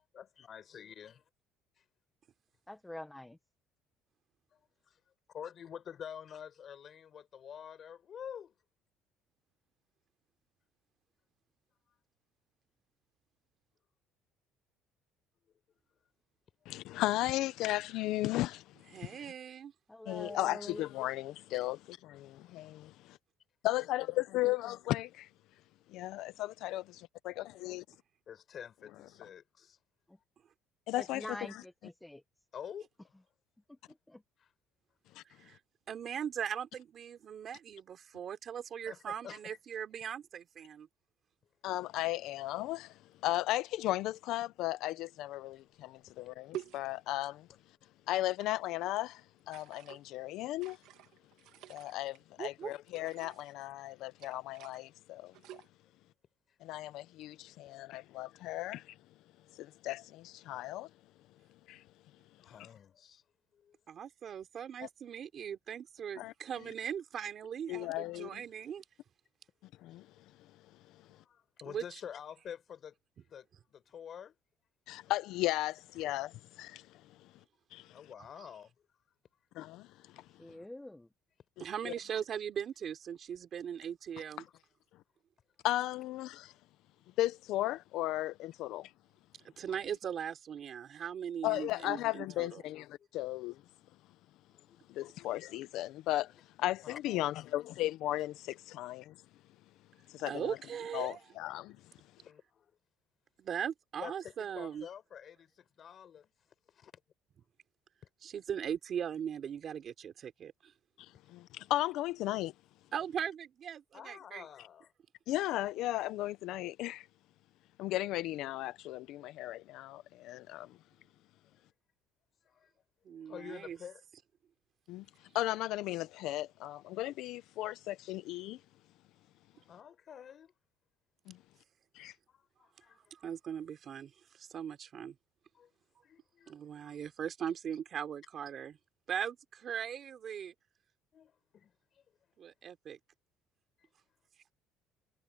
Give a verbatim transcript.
That's nice of you. That's real nice. Courtney with the donuts, Arlene with the water. Woo! Hi, good afternoon. Hey. Hey. Oh, actually, Hello. good morning still. Good morning. Hey. Saw the title of this room. I was like, yeah, I saw the title of this room. I was like, okay. It's ten fifty six. And that's It's why I flipped nine fifty six. Oh, Amanda, I don't think we've met you before. Tell us where you're from and if you're a Beyonce fan. Um, I am. Uh, I actually joined this club, but I just never really come into the rooms. But um, I live in Atlanta. Um, I'm Nigerian. Uh, I've I grew up here in Atlanta. I lived here all my life, so yeah. And I am a huge fan. I've loved her since Destiny's Child. nice. Awesome. So nice to meet you. Thanks for coming in finally You after guys. joining. Mhm. Was Which, this your outfit for the the, the tour? Uh, yes, yes. Oh wow. Uh-huh. Cute. how Yeah. many shows have you been to since she's been in A T L? Um, this tour or in total? Tonight is the last one, yeah. How many Oh in, yeah, I in, in haven't been to total? any of the shows this tour season, but I've seen Oh. Beyonce, I would say, more than six times since I've been like an Okay. adult. Yeah. That's Got tickets on awesome. sale for eighty six dollars. She's in A T L, Amanda. You got to get you a ticket. Oh, I'm going tonight. Oh, perfect. Yes. Okay, great. Ah. Yeah, yeah, I'm going tonight. I'm getting ready now. Actually, I'm doing my hair right now, and um. Oh, you in the pit? Nice. Oh no, I'm not going to be in the pit. Um, I'm going to be floor section E. Okay. That's going to be fun. So much fun. Wow, your first time seeing Cowboy Carter. That's crazy. What epic.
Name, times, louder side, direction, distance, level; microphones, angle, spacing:
voice 1, 0.1-1.2 5.3-8.5 28.3-29.8 32.5-32.9 34.4-34.5 38.9-39.6 62.4-63.2 63.5-63.8 71.0-72.9 73.3-74.3 77.9-78.7 89.7-89.8 94.5-95.0 96.8-97.3 102.2-102.7 104.0-106.3 106.7-106.9 113.9-114.9 122.5-122.7 123.3-124.0 129.7-130.5 132.3-133.0 135.5-135.7 136.0-136.5 141.1-141.7, left 8 dB, 35° left, 4.4 m, -48 dB
voice 2, 2.7-3.4 19.9-20.8 31.0-32.2 33.7-33.8 34.1-34.2 80.4-81.1, left 1 dB, 5° left, 1.1 m, -45 dB
voice 3, 16.7-19.3 20.1-23.2 23.6-25.3 25.9-26.8 27.2-27.8 30.9-31.6 35.1-35.2 41.6-47.5 48.1-50.8 51.7-55.3 56.6-59.0 59.5-60.9 61.7-61.8 62.6-62.7 66.2-66.3 67.7-68.4 69.8-70.1 74.9-77.3 77.7-78.0 79.5-80.2 81.8-81.9 85.6-86.5 87.2-88.9 91.4-93.6 94.9-96.3 96.6-99.1 100.1-100.6 100.9-101.8 111.0-112.5 115.3-117.1 117.8-120.8 124.9-125.1 125.3-128.6 131.3-131.4 131.9-132.1, left 16 dB, 60° left, 0.5 m, -36 dB
voice 4, 18.9-19.7 35.4-35.6 35.9-40.9 52.4-52.8 63.9-68.8 71.7-71.8 78.4-78.5 81.6-84.4 89.6-92.6 100.3-101.2 103.4-104.9 108.2-110.7 112.9-114.5 123.0-123.8 133.1-135.2 136.5-138.8 139.1-140.5 142.4-143.0, right 8 dB, 35° right, 3.4 m, -39 dB
sound 1, 45.6-45.7 46.5-47.3 48.3-48.7 49.4-50.0 50.5-52.2 52.9-53.5 54.2-54.9 55.3-55.7, right 14 dB, 65° right, 2.1 m, -49 dB
cardioid pair, 160°, 0 cm